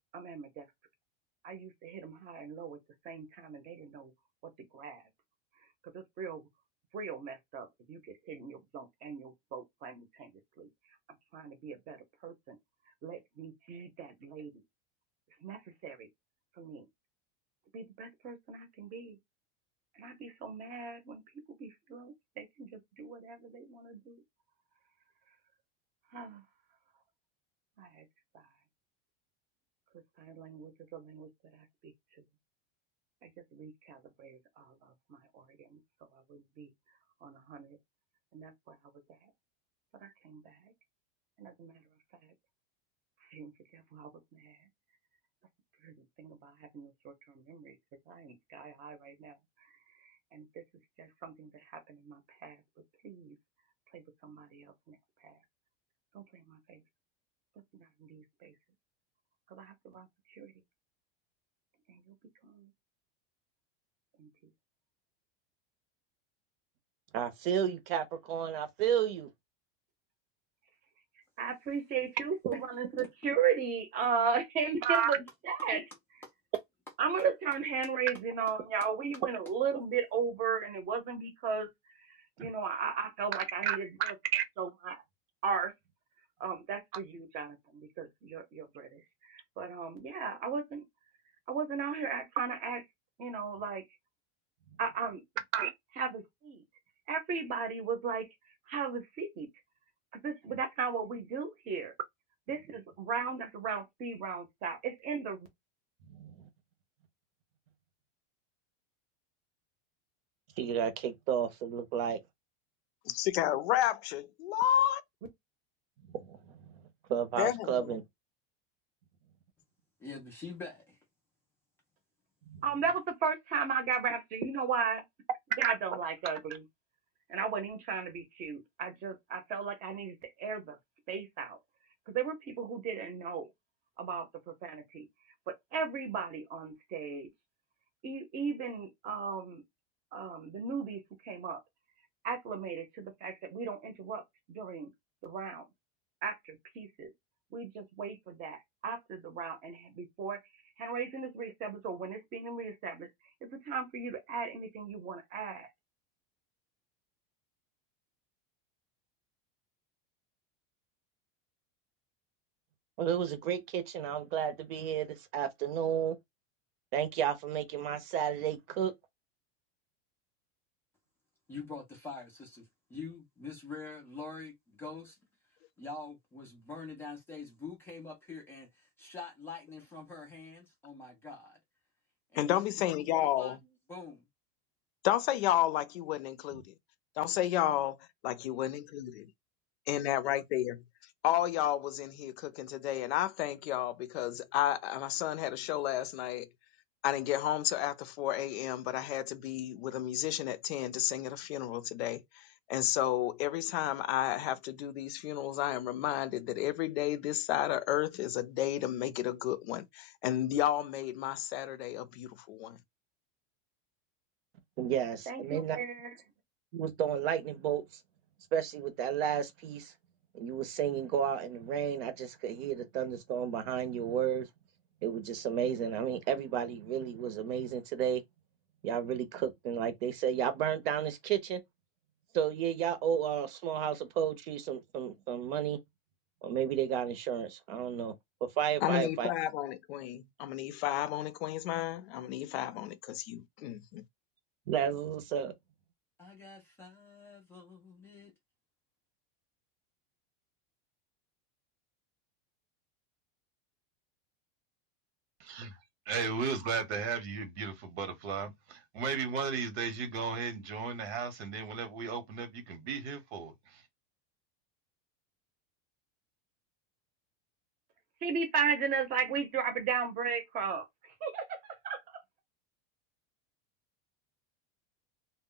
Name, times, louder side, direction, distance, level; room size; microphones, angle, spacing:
voice 1, 0.1-0.6 1.4-2.8 3.0-4.1 4.7-5.0 5.9-6.4 6.9-10.3 10.6-10.7 11.3-12.6 13.0-14.5 15.4-16.1 16.6-16.9 17.7-19.2 19.9-21.2 21.6-24.2 26.1-26.4 27.8-28.1 30.2-31.9 33.2-35.8 36.1-36.7 37.2-37.8 38.3-38.8 40.0-40.7 41.4-41.8 43.3-44.6 45.8-47.7 48.1-49.4 50.0-50.6 51.0-52.6 53.0-53.4 53.9-55.0 55.2-55.4 56.1-56.8 57.7-58.5 59.5-60.5 61.9-62.1 62.4-62.7 64.2-64.3 71.4-75.8 77.0-81.7 82.0-84.1 84.6-85.0 85.4-85.7 86.4-90.8 91.5-92.8 93.2-93.9 94.8-95.2 96.0-96.6 97.1-98.3 98.7-99.5 100.1-101.9 102.5-105.5 122.6-125.0 125.6-126.6 127.3-130.8 131.1-131.6 132.1-133.5 134.0-135.1 135.5-137.3 138.0-139.6 140.1-141.6 142.2-144.2 144.5-144.9 145.2-145.6 146.2-147.1 147.5-150.4 150.8-153.1 153.4-155.7 215.3-216.2 268.2-272.2, right 6 dB, 25° right, 0.6 m, -36 dB
voice 2, 67.1-69.3 74.8-75.2 82.4-82.5 83.3-84.4 95.5-95.7 106.1-106.5 110.6-112.2 116.1-116.7 117.1-118.0 122.5-122.6 125.6-125.7 163.0-166.2 166.9-168.9 214.8-215.8 216.7-217.8 218.5-219.9 220.3-224.5 225.0-228.2 228.8-231.6 232.3-235.8 236.4-238.1 238.4-239.3 244.7-245.5, right 9 dB, 65° right, 0.7 m, -32 dB
voice 3, 113.1-115.0 117.4-118.0 182.3-183.6 185.0-186.7 187.2-187.9 188.2-189.1 189.9-190.8 191.2-196.5 197.0-212.8 238.8-244.0, left 13 dB, 80° left, 0.5 m, -32 dB
voice 4, 120.0-121.0 171.5-175.2 175.8-181.6 182.3-183.6 183.9-184.2 246.2-248.3, left 4 dB, 10° left, 0.3 m, -45 dB
voice 5, 255.4-255.8 256.1-263.8, right 5 dB, 90° right, 1.0 m, -35 dB
2.1 x 2.0 x 3.7 m
supercardioid pair, 170°, 31 cm